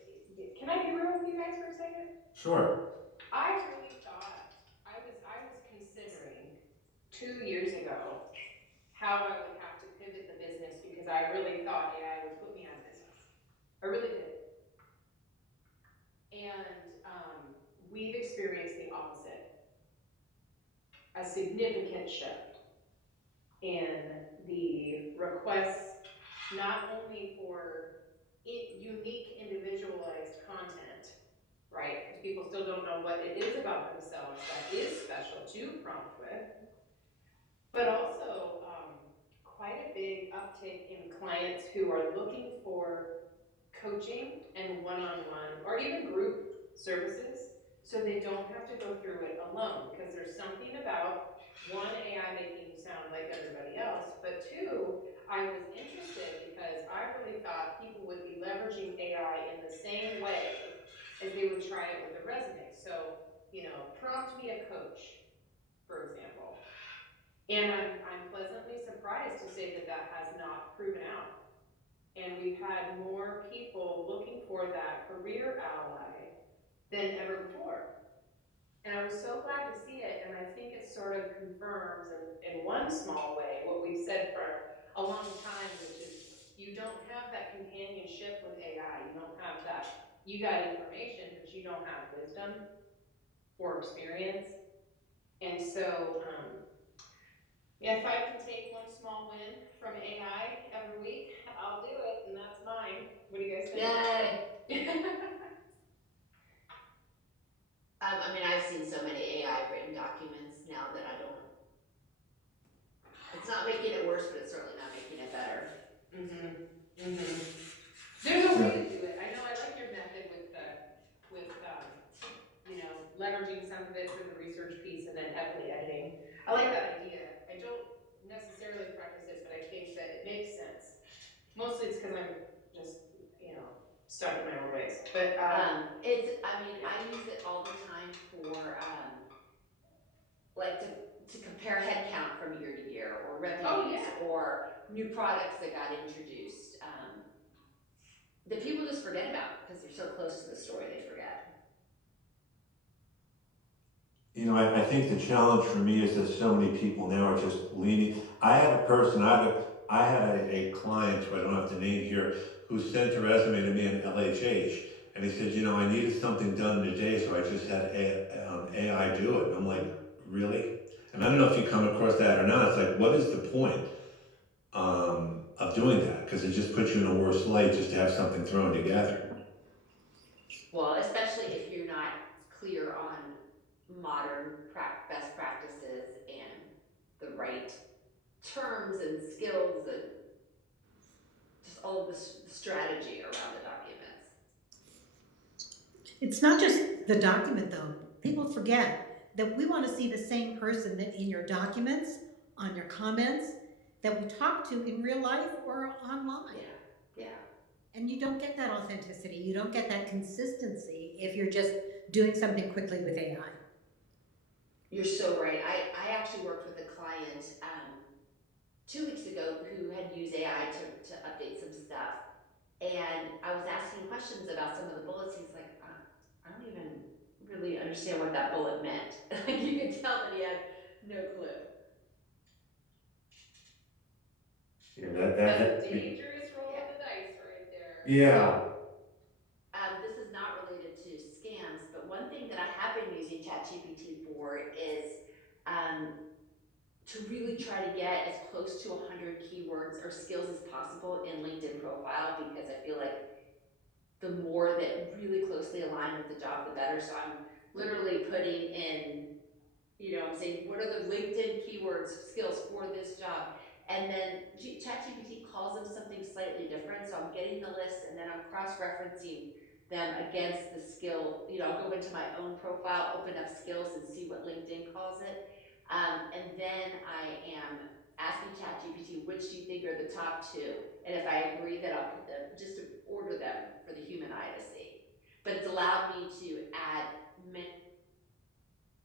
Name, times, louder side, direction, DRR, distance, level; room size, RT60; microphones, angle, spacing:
voice 1, 0.0-2.0 3.3-4.4 4.8-6.5 7.1-8.2 8.9-9.7 10.0-12.9 13.8-14.3 16.3-19.4 21.1-22.4 23.6-25.7 26.1-27.9 28.4-31.1 31.7-36.4 37.7-39.0 39.4-43.0 43.7-46.3 46.8-47.3 47.8-54.9 55.3-63.1 63.5-65.1 65.9-67.0 67.5-71.3 72.1-76.2 76.9-77.8 78.8-84.6 84.9-89.9 90.2-92.6 93.6-94.4 95.4-96.6 97.2-97.3 97.8-103.0 103.3-103.9 104.7-105.3 106.7-106.8 113.0-113.5 114.8-115.5 116.1-116.5 117.0-120.7 121.3-122.0 122.2-122.3 122.6-127.8 128.2-130.7 131.5-132.3 132.7-132.9 133.4-133.7 134.1-135.6 136.8-137.2 137.6-137.8 138.8-138.9 143.2-143.3 143.6-144.2 146.4-146.5 235.4-238.1, left 1 dB, 60° left, -7 dB, 1.5 m, -38 dB
voice 2, 2.4-2.7 8.4-8.5 118.6-118.7 154.3-159.5 159.9-169.8 170.2-170.7 171.1-173.9 174.7-179.2 235.0-235.5 238.1-238.6, left 1 dB, 45° left, -5 dB, 0.7 m, -28 dB
voice 3, 103.7-104.4 108.0-111.4 113.4-115.7 122.1-122.2 122.7-122.8 126.5-126.7 129.8-129.9 131.0-131.3 135.5-139.2 140.6-140.9 141.3-147.2 148.0-148.1 148.5-151.4 169.6-169.9 180.7-182.2 182.5-183.3 183.9-186.6 187.2-187.8 188.4-190.2 191.6-194.1 206.5-206.8 207.1-207.4 214.9-218.0 218.9-222.2 222.8-226.0 226.4-227.0 227.4-231.6 233.3-233.4 234.8-234.9 236.7-236.8 238.3-238.5 239.7-245.0 245.3-246.1 247.1-253.1 254.2-257.3 257.7-259.3 260.0-269.4 269.9-277.8 278.2-284.9 285.3-287.6, equal, 10° right, -8 dB, 1.1 m, -38 dB
voice 4, 196.2-197.9 198.2-198.9 199.3-202.0 202.6-203.4 204.0-206.5 207.9-211.7 212.1-213.5, right 2 dB, 60° right, 4 dB, 0.4 m, -31 dB
3.8 x 2.5 x 2.4 m, 0.96 s
head